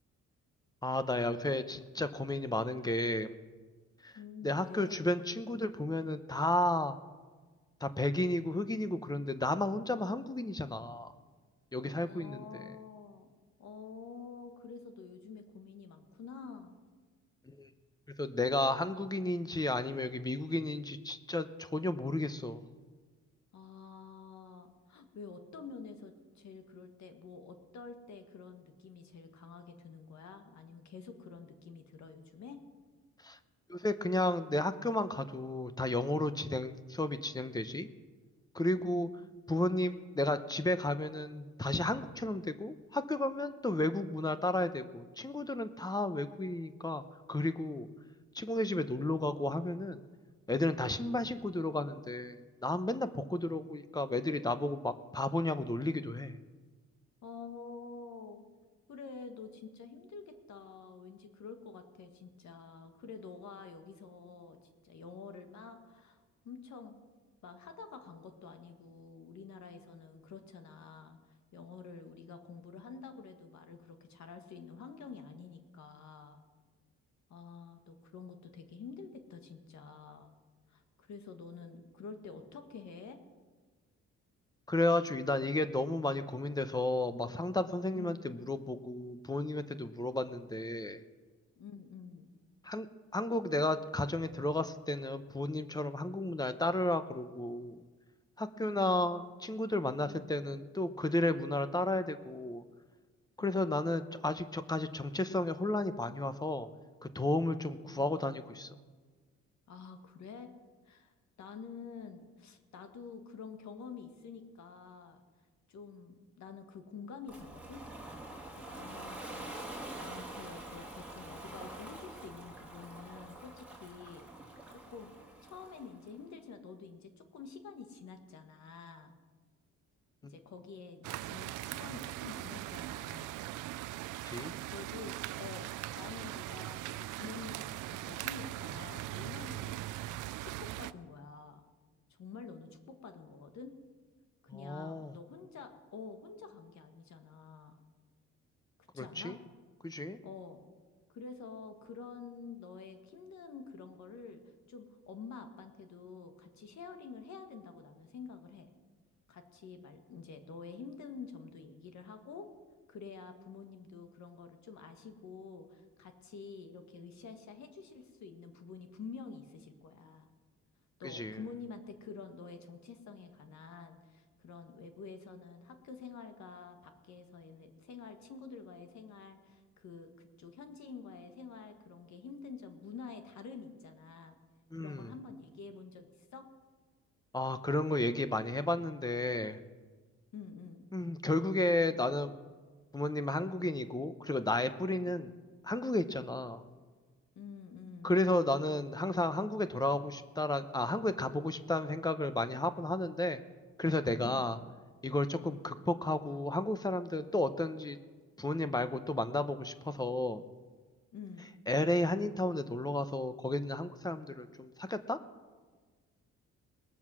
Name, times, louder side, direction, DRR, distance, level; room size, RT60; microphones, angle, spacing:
voice 1, 0.8-3.3 4.0-4.1 4.4-6.9 7.8-11.1 11.7-12.6 17.5-17.7 18.2-22.6 33.2-33.4 33.7-37.9 38.5-39.1 39.5-47.9 48.3-50.0 50.5-56.4 84.7-91.0 92.6-92.9 93.1-97.8 98.4-102.6 103.4-106.7 107.0-108.7 130.2-130.3 134.2-134.5 144.5-145.1 148.9-149.4 149.8-150.2 171.0-171.4 184.7-185.1 187.3-189.6 190.9-192.3 192.9-195.3 195.6-196.7 198.0-203.4 203.8-204.6 205.0-208.0 208.4-210.4 211.7-215.2, left 2 dB, 15° left, 12 dB, 0.8 m, -33 dB
voice 2, 4.1-5.1 11.9-13.3 13.6-16.8 23.5-32.6 38.8-39.1 57.2-58.4 58.9-64.6 64.8-67.0 67.4-76.4 77.3-80.3 80.7-83.2 87.9-88.3 91.6-92.3 100.0-100.4 103.4-103.8 107.8-108.4 109.7-110.5 110.8-111.1 111.4-115.2 115.7-117.8 118.5-119.6 120.0-124.3 124.7-125.1 125.4-129.1 130.2-133.4 134.7-141.6 142.1-143.7 144.4-147.8 148.9-149.4 150.2-150.6 151.1-158.7 159.3-162.5 162.9-170.3 171.0-184.4 184.7-186.5 190.3-190.8 195.0-195.3 197.3-198.2 204.2-204.6 205.4-205.7 211.1-211.5, left 5 dB, 65° left, 8 dB, 1.5 m, -48 dB
Ocean, 117.3-126.1, right 1 dB, 5° right, 2.3 m, -46 dB
sound 1, 131.0-140.9, right 16 dB, 85° right, 0.4 m, -40 dB
20.0 x 7.1 x 6.1 m, 1.4 s
cardioid pair, 90°, 30 cm